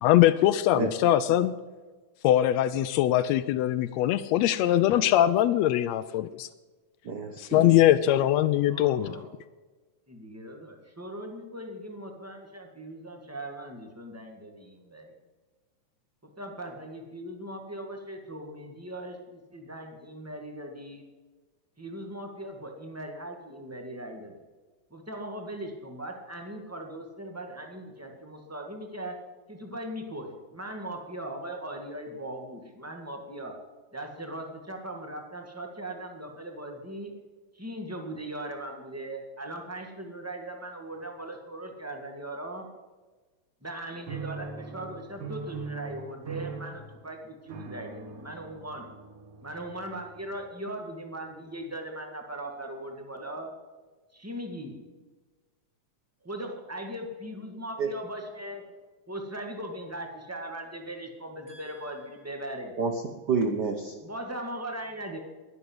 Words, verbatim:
من بهت گفتم گفتم اصلا فارغ از این صحبتایی که داره میکنه خودش به نظرم شهروند داره این حرفا رو میزنه. اصلا یه احتراما دیگه دو میدم دیگه شروع میکنه دیگه مطمئن شم فیروزم شهرونده چون دنگ داده این بره. گفتم پس اگه فیروز مافیا باشه تو مهدی یارش نیستی دنگ این بری دادی، فیروز مافیا با این بری هر کی این بری رای داده. گفتم آقا ولش کن، باید امین کار درسته رو باید امین میکرد که مساوی میکرد که تو پای میکشت. من مافیا آقای قالیای باهوش، من مافیا دست راست چپم رفتم شات کردم داخل بازی. کی اینجا بوده یار من بوده؟ الان پنج تا دور رای زدم من آوردم بالا شروع کردن یارا به امین عدالت فشار گذاشتم دو تا دور رای آورده. من تو پای کی بود رای دادیم؟ من اومان من اومان با هم یار بودیم با هم یک داده من نفر آخر آورده بالا. چی میگی؟ خود اگه فیروز مافیا باشه خسروی گفت این قطعی شهرونده ولش کن بذار بره بازی ببره. بازم آقا رأی نده.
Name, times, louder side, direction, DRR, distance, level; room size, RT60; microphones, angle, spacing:
voice 1, 0.0-1.5 2.2-6.5 7.4-9.2, left 12 dB, 80° left, 14 dB, 1.6 m, -22 dB
voice 2, 7.0-7.7 57.8-57.9 61.5-61.7 62.8-62.9 63.3-64.0, right 4 dB, 70° right, 5 dB, 0.9 m, -29 dB
voice 3, 8.7-9.2 10.1-15.1 16.4-21.0 21.8-24.4 24.9-29.2 29.5-33.5 33.9-37.1 37.5-42.7 43.6-48.9 49.4-53.5 54.1-54.8 56.2-58.6 59.1-62.7 64.0-65.2, right 1 dB, 10° right, 3 dB, 1.1 m, -39 dB
sound 1, 44.1-50.5, right 5 dB, 85° right, 3.0 m, -41 dB
11.5 x 11.0 x 7.8 m, 1.3 s
omnidirectional pair, 3.4 m